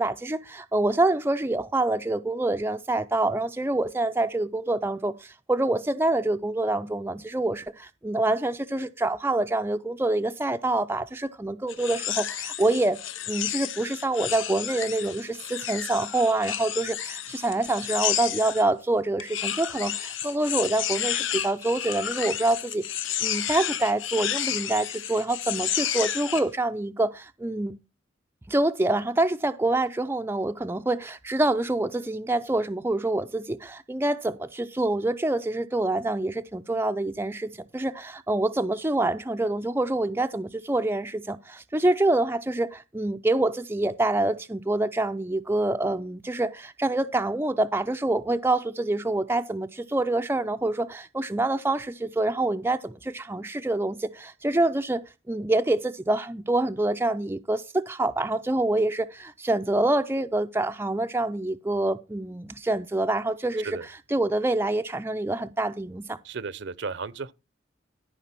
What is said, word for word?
吧。其实，呃，我相信说是也换了这个工作的这样赛道，然后其实我现在在这个工作当中，或者我现在的这个工作当中呢，其实我是，嗯，完全是就是转化了这样的一个工作的一个赛道吧。就是可能更多的时候，我也，嗯，就是不是像我在国内的那种，就是思前想后啊，然后就是就想来想去，然后我到底要不要做这个事情，就可能更多是我在国内是比较纠结的，就是我不知道自己，嗯，该不该做，应不应该去做，然后怎么去做，就是会有这样的一个，嗯。纠结吧，然后但是在国外之后呢，我可能会知道，就是我自己应该做什么，或者说我自己应该怎么去做。我觉得这个其实对我来讲也是挺重要的一件事情，就是，嗯，我怎么去完成这个东西，或者说我应该怎么去做这件事情。就其实这个的话，就是，嗯，给我自己也带来了挺多的这样的一个，嗯，就是这样的一个感悟的吧。就是我会告诉自己说，我该怎么去做这个事儿呢？或者说用什么样的方式去做，然后我应该怎么去尝试这个东西。其实这个就是，嗯，也给自己的很多很多的这样的一个思考吧。然后最后我也是选择了这个转行的这样的一个，嗯，选择吧，然后确实是是的，对我的未来也产生了一个很大的影响。是的，是的，转行之后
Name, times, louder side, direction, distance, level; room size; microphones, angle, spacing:
voice 1, 0.0-13.0 13.3-22.9 23.2-27.7 28.5-55.0 55.3-63.8 64.1-66.2, right 2 dB, 10° right, 0.5 m, -26 dB
sound 1, 11.7-18.7 19.2-26.5, left 10 dB, 85° left, 0.9 m, -31 dB
voice 2, 66.2-67.3, right 4 dB, 65° right, 0.7 m, -34 dB
13.0 x 5.0 x 5.9 m
head